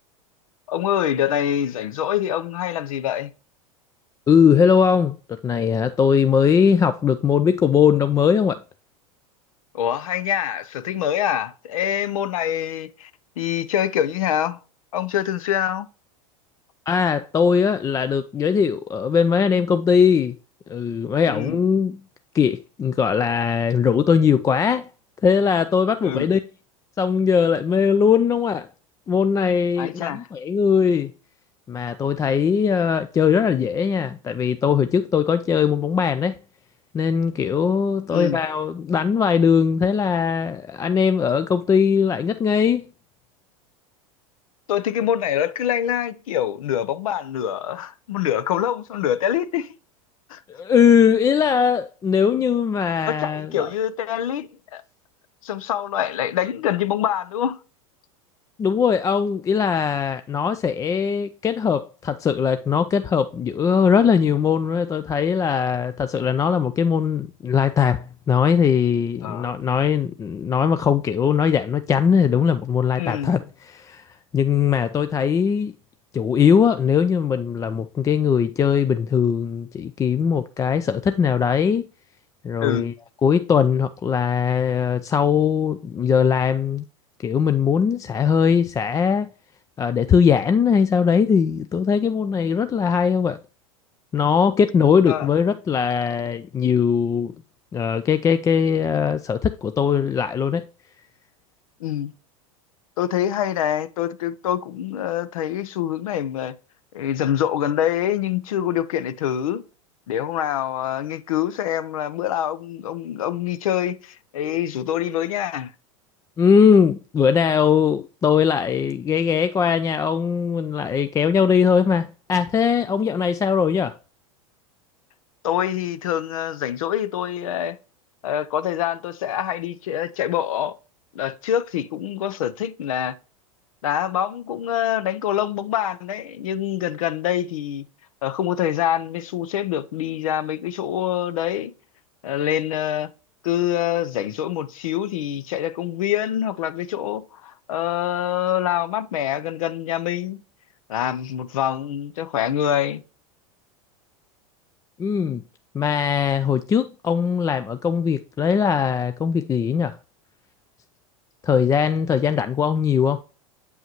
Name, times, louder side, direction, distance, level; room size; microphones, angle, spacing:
voice 1, 0.7-3.3 9.7-13.1 13.4-14.6 14.9-15.9 21.3-21.6 26.0-26.3 29.8-30.2 38.1-38.4 44.7-49.7 50.3-50.4 53.1-54.8 55.4-57.6 69.2-69.5 73.0-73.3 82.6-82.9 95.1-95.3 101.8-102.1 103.0-106.5 106.9-109.6 110.1-115.7 125.4-127.8 128.2-130.8 131.1-133.2 133.8-137.8 138.2-141.7 142.2-143.1 143.4-150.4 150.9-153.0, left 11 dB, 70° left, 0.6 m, -25 dB
voice 2, 4.3-5.2 5.4-8.6 16.9-20.4 20.7-22.0 22.3-24.9 25.2-26.4 27.0-28.7 29.1-31.1 31.7-36.4 36.9-42.8 50.5-53.7 58.6-74.0 74.3-75.7 76.1-81.8 82.4-82.9 83.2-86.8 87.2-89.3 89.8-93.4 94.1-97.3 97.7-100.6 116.4-124.0 155.0-155.4 155.7-160.0 161.4-163.2, left 7 dB, 20° left, 0.3 m, -20 dB
7.8 x 5.5 x 2.9 m
hypercardioid pair, 90°, 18 cm